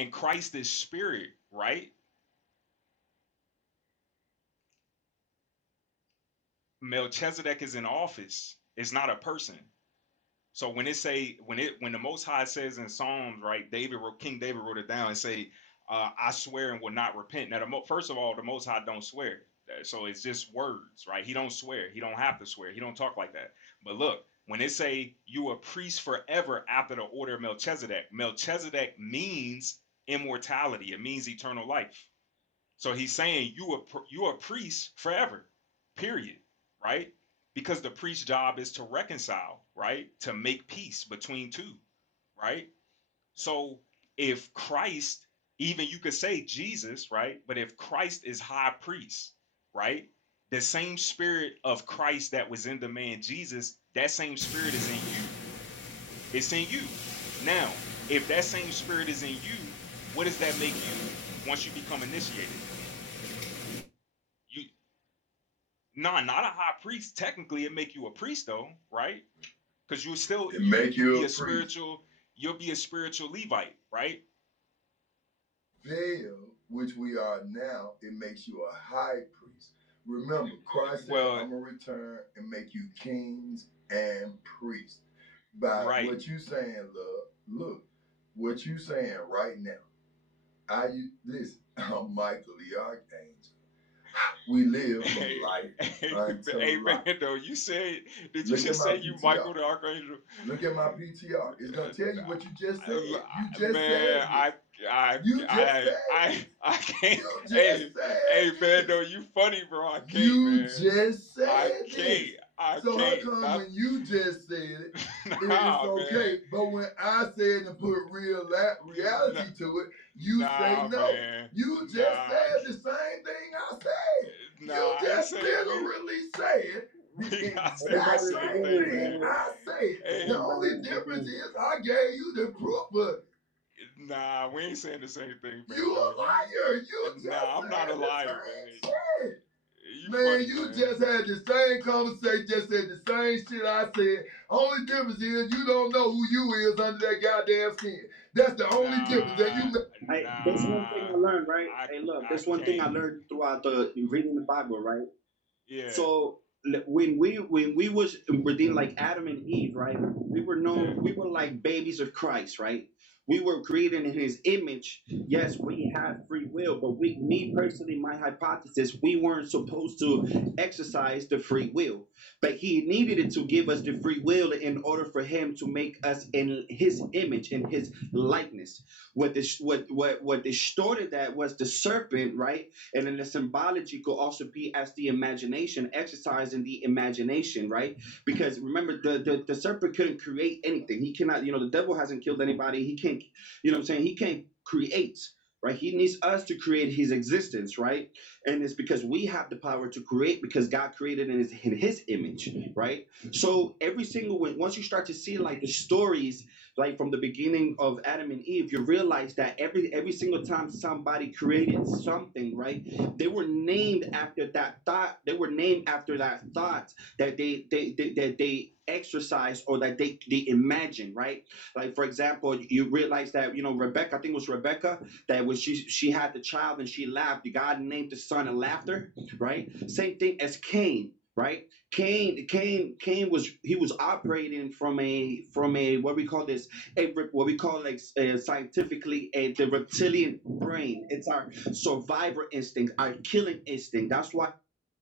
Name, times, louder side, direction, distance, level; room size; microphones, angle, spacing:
voice 1, 0.0-1.9 6.8-9.6 10.5-19.4 19.7-24.2 24.5-29.7 30.1-32.0 32.8-35.4 36.0-36.4 36.8-37.1 37.6-41.8 42.4-42.6 43.4-43.8 44.2-45.2 45.6-49.3 49.7-50.1 50.5-55.3 56.3-56.9 57.4-57.8 58.1-59.7 60.1-61.0 61.4-62.6 64.5-64.6 66.0-69.2 69.9-72.0 72.4-74.2 81.1-81.4 85.8-86.1 94.0-94.2 95.0-95.5 95.8-101.0 101.8-102.3 102.8-110.8 111.5-113.6 114.9-116.4 119.0-119.1 119.3-119.5 120.2-121.5 121.9-122.5 124.6-125.9 127.1-129.4 130.0-130.4 133.8-136.1 137.2-138.8 139.8-140.9 148.8-149.7 150.2-151.2 151.7-151.9 152.2-152.9 155.7-156.1 160.7-161.0, left 5 dB, 40° left, 0.4 m, -32 dB
sound 1, 54.4-63.8, left 4 dB, 85° left, 0.8 m, -39 dB
voice 2, 70.5-71.6 75.8-79.2 80.1-83.6 83.9-84.8 85.2-87.7 88.4-89.7 90.7-91.5 91.8-93.3 94.1-95.7 96.1-97.0 98.4-99.5 100.4-104.4 105.2-106.1 107.2-108.4 110.1-112.2 112.8-114.9 115.4-121.2 121.5-124.3 124.7-126.8 127.2-127.6 127.9-130.0 130.3-133.1 135.7-139.3 140.0-149.8, right 2 dB, 65° left, 2.4 m, -29 dB
voice 3, 127.9-129.3 130.1-131.3 150.1-155.1 155.9-156.3 156.6-162.8 163.3-194.4 194.7-195.3 195.6-231.1 231.4-231.6 231.9-244.5, right 3 dB, 45° right, 0.4 m, -29 dB
4.3 x 2.9 x 2.8 m
head